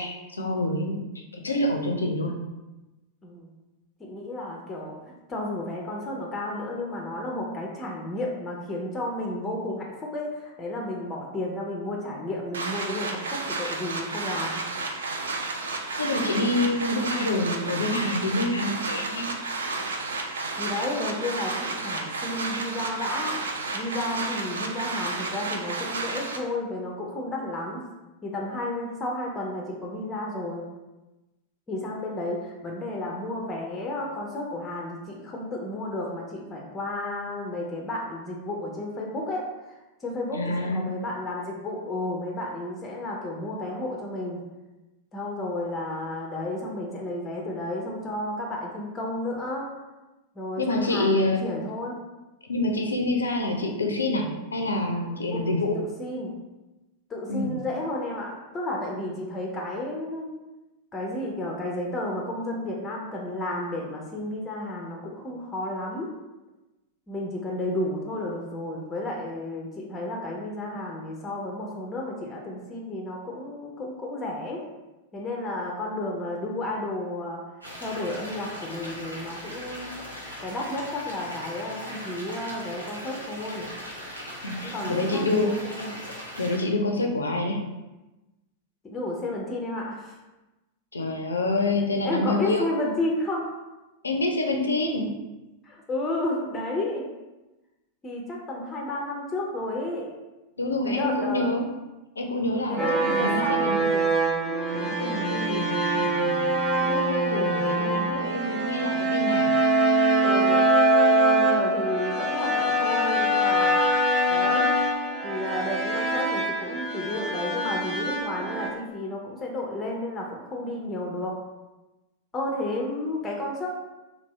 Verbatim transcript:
xã hội, cái chất lượng của chương trình luôn. Ừm, chị nghĩ là, kiểu, cho dù vé concert nó cao nữa nhưng mà nó là một cái trải nghiệm mà khiến cho mình vô cùng hạnh phúc ấy. Đấy là mình bỏ tiền ra mình mua trải nghiệm, mình mua cái niềm hạnh phúc thì tội gì mình không làm. Thế rồi chị đi lúc hai rồi rồi đi làm gì đi làm? Thì đấy, đầu tiên là chị phải xin visa đã, visa thì visa Hàn thực ra thì nó cũng dễ thôi, với nó cũng không đắt lắm. Thì tầm hai sau hai tuần là chị có visa rồi. Thì sang bên đấy, vấn đề là mua vé ờ, concert của Hàn thì chị không tự mua được mà chị phải qua mấy cái bạn dịch vụ ở trên Facebook ấy. Trên Facebook thì sẽ có À, mấy bạn làm dịch vụ, ừ, mấy bạn ấy sẽ là kiểu mua vé hộ cho mình. Xong rồi là đấy, xong mình sẽ lấy vé từ đấy, xong cho các bạn ấy thêm công nữa. Rồi nhưng mà sang Hàn chị mình chuyển thôi. nhưng mà chị xin visa là chị tự xin à hay là chị Ừ, làm dịch chị tự vụ? xin. Tự Ừ. xin dễ hơn em ạ. Tức là tại vì chị thấy cái cái gì kiểu cái giấy tờ mà công dân Việt Nam cần làm để mà xin visa Hàn nó cũng không khó lắm. Mình chỉ cần đầy đủ thôi là được rồi. Với lại chị thấy là cái visa Hàn thì so với một số nước mà chị đã từng xin thì nó cũng cũng cũng rẻ ấy. Thế nên là con đường là đu idol ờ, theo đuổi âm nhạc của mình thì nó cũng cái đắt nhất chắc là cái ờ, chi phí ờ, vé concert thôi. Chứ còn Để nếu đấy chị không đu, thì để đấy chị đu concept của ai đấy? chị đủ Seventeen em ạ. Trời ơi, thế là Em có bao biết nhiêu? Seventeen không? Em biết Seventeen. Ừ, đấy. Thì chắc tầm hai ba năm trước rồi ấy. Đúng rồi, Cái em đợt cũng nhớ, ờ, em cũng nhớ là cái đợt Seventeen là sai Ê, từ hồi lâu lắm rồi em mới nghe lại cái tên này. ừ, bây giờ thì vẫn hoạt động thôi nhưng mà đấy. Thì ờ, đợt đi concert thì chị cũng chỉ đi được đấy nhưng mà vì đi nước ngoài nên là chi phí nó cũng sẽ đội lên nên là cũng không đi nhiều được. Ơ thế cái concert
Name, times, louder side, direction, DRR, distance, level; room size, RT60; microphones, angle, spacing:
voice 1, 0.0-2.4 15.7-19.3 40.3-40.9 50.6-51.4 52.4-55.8 57.3-57.5 84.4-85.7 86.4-87.6 90.9-92.7 94.0-95.1 100.6-101.7 102.2-103.9 104.7-106.5 106.8-109.5, left 2 dB, 75° left, 3 dB, 0.4 m, -27 dB
voice 2, 4.0-14.6 20.6-23.4 23.7-27.8 28.2-30.7 31.7-39.5 40.0-44.4 45.1-49.7 50.4-52.0 55.3-56.3 57.1-60.3 60.9-66.1 67.1-74.6 75.1-77.4 77.8-79.9 80.4-83.7 84.6-85.9 88.8-90.1 92.0-93.5 95.6-97.1 98.0-100.1 100.9-101.5 102.7-104.1 110.2-110.7 111.3-113.8 114.3-114.7 115.2-121.4 122.3-123.7, left 1 dB, 15° left, -1 dB, 0.6 m, -32 dB
sound 1, 12.5-26.4, right 3 dB, 70° right, 0.3 m, -32 dB
sound 2, 77.6-86.6, equal, 85° right, 0.7 m, -39 dB
sound 3, 102.8-118.7, right 1 dB, 20° right, 0.8 m, -24 dB
2.9 x 2.6 x 3.0 m, 1.1 s
figure-of-eight pair, 90°, 0 cm